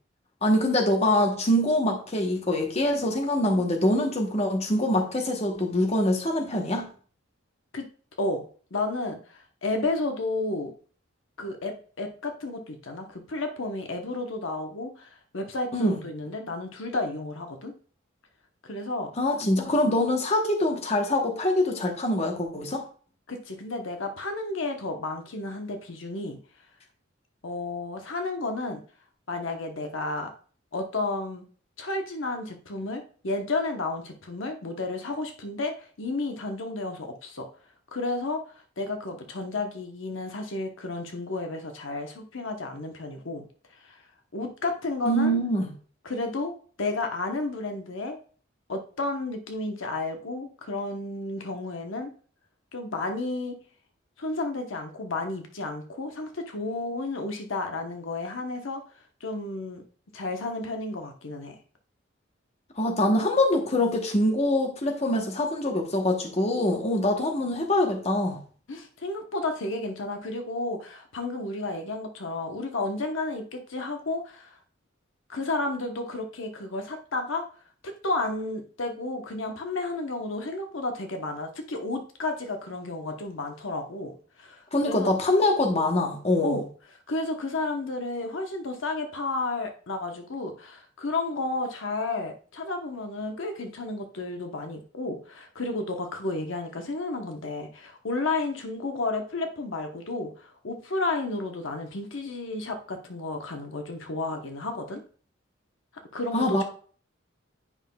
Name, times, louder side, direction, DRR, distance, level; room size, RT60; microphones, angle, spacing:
voice 1, 0.4-6.9 15.7-16.0 19.2-22.8 45.1-45.7 62.8-68.4 84.7-86.6 106.3-106.6, left 1 dB, 30° left, 2 dB, 0.9 m, -24 dB
voice 2, 8.2-10.7 11.4-17.7 18.6-19.1 23.3-26.4 27.4-28.8 29.3-30.3 30.7-31.5 31.8-37.5 37.9-43.4 43.8-44.0 44.3-45.4 46.0-46.5 46.8-48.2 48.7-52.1 52.7-53.6 54.2-58.8 59.2-59.8 60.1-61.6 68.7-74.6 75.3-77.5 78.0-85.1 86.4-86.6 87.1-105.0 106.1-106.6, left 2 dB, 75° left, 4 dB, 0.9 m, -32 dB
9.8 x 5.4 x 2.2 m, 0.43 s
head